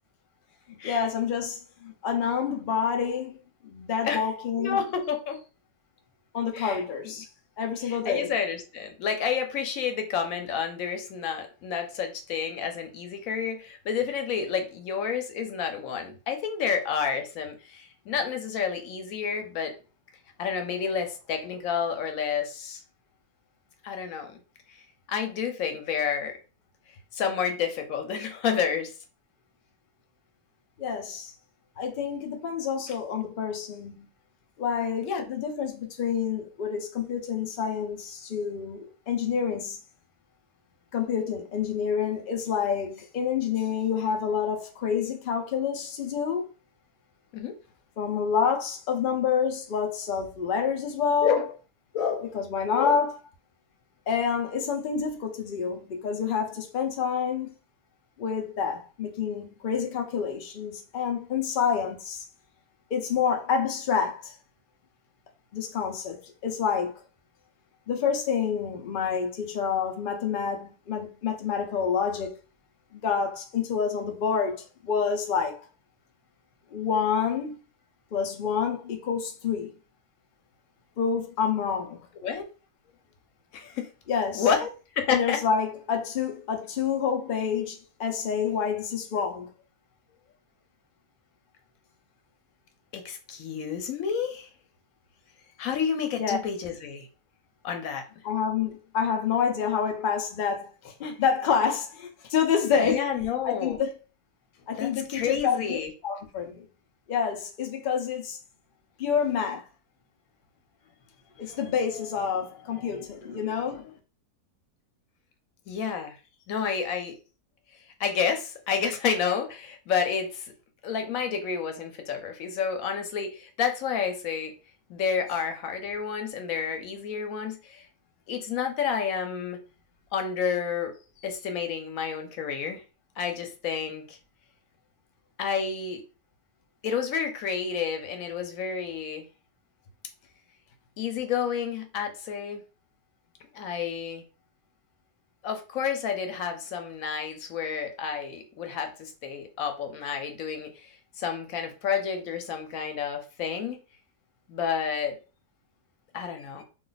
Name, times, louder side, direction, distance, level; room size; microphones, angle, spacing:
voice 1, 0.7-3.4 3.6-4.8 6.3-7.3 7.6-8.3 30.8-31.3 31.8-34.1 34.6-39.8 40.9-46.5 48.0-51.4 52.3-53.1 54.1-57.5 58.2-62.2 62.9-64.3 65.5-67.0 67.9-72.3 72.9-75.7 76.7-77.6 78.1-79.7 81.0-82.1 84.1-84.5 85.1-89.5 96.2-96.4 98.2-103.0 103.4-103.9 104.7-105.8 106.0-106.7 107.1-108.4 109.0-109.7 111.4-113.9, left 7 dB, 90° left, 0.4 m, -28 dB
voice 2, 4.6-5.4 6.5-6.8 7.8-19.7 20.4-22.8 23.8-24.4 25.1-26.4 27.1-28.9 35.0-35.2 47.3-47.5 51.2-51.5 51.9-52.3 52.7-53.0 82.2-82.4 83.5-83.9 84.3-84.7 85.0-85.4 92.9-94.5 95.6-97.1 97.6-98.0 102.9-103.8 104.7-105.9 115.7-116.2 116.5-117.1 118.0-120.5 120.8-124.5 124.9-127.8 128.3-129.6 130.1-130.9 131.2-132.8 133.2-134.2 135.4-136.0 136.8-139.2 141.0-142.6 143.5-144.2 145.4-150.7 151.2-153.8 154.5-155.1 156.1-156.6, left 7 dB, 65° left, 1.0 m, -30 dB
2.4 x 2.4 x 3.8 m
omnidirectional pair, 1.7 m